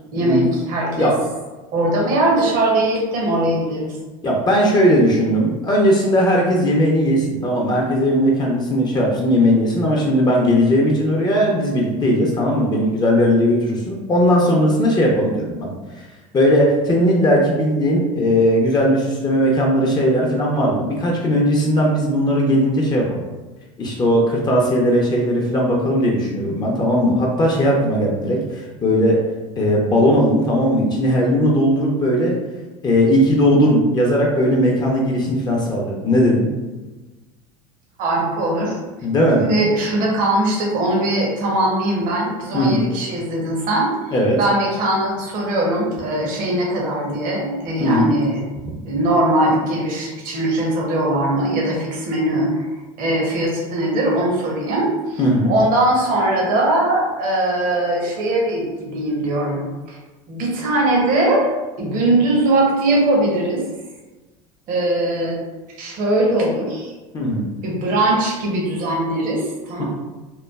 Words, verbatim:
Yemek, herkes ya, orada mı yer, dışarıda yiyip de mi oraya gideriz? Ya ben şöyle düşündüm. Öncesinde herkes yemeğini yesin. Tamam, herkes evinde kendisini şey yapsın, yemeğini yesin. Ama şimdi ben geleceğim için oraya biz birlikte yiyeceğiz, tamam mı? Beni güzel bir yerlere götürürsün. Ondan sonrasında şey yapalım dedim ben. Böyle senin illaki bildiğin e, güzel bir süsleme mekanları, şeyler falan var mı? Birkaç gün öncesinden biz bunları gelince şey yapalım. İşte o kırtasiyelere, şeylere falan bakalım diye düşünüyorum ben, tamam mı? Hatta şey aklıma geldi direkt. Böyle e, balon alalım, tamam mı? İçini helyumla doldurup böyle e, iyi ki doğdun yazarak böyle mekanın girişini falan sağlarım. Ne dedin? Harika olur. Değil mi? Şimdi şurada kalmıştık, onu bir tamamlayayım ben. Biz Hı on yedi hı. kişiyiz dedin sen. Ben Evet. mekanın soruyorum, e, şey ne kadar diye. E, Hı hı. yani normal giriş için ücret alıyorlar mı? Ya da fix menü e, fiyatı nedir? Onu sorayım. Hı hı. Ondan sonra da e, şeye bir gideyim diyorum. Bir tane de gündüz vakti yapabiliriz. E, şöyle olur. Hı hı. Bir brunch gibi düzenleriz. Hı. Tamam.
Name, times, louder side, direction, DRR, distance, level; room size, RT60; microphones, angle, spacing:
voice 1, 0.1-1.1 1.7-4.0 38.0-38.8 39.4-43.9 44.4-48.4 48.8-60.0 60.3-61.5 61.8-63.6 64.7-65.4 65.8-66.9 67.6-69.8, right 1 dB, 50° right, -2 dB, 0.8 m, -20 dB
voice 2, 4.2-15.7 16.3-23.2 23.8-29.2 29.6-32.4 32.8-36.4 39.0-39.4 42.5-42.8 44.1-44.4 47.8-48.1 48.7-48.8 55.2-55.5 67.1-67.5 69.8-69.9, equal, 25° left, -1 dB, 0.5 m, -18 dB
3.0 x 2.2 x 2.2 m, 1.2 s
hypercardioid pair, 90°, 17 cm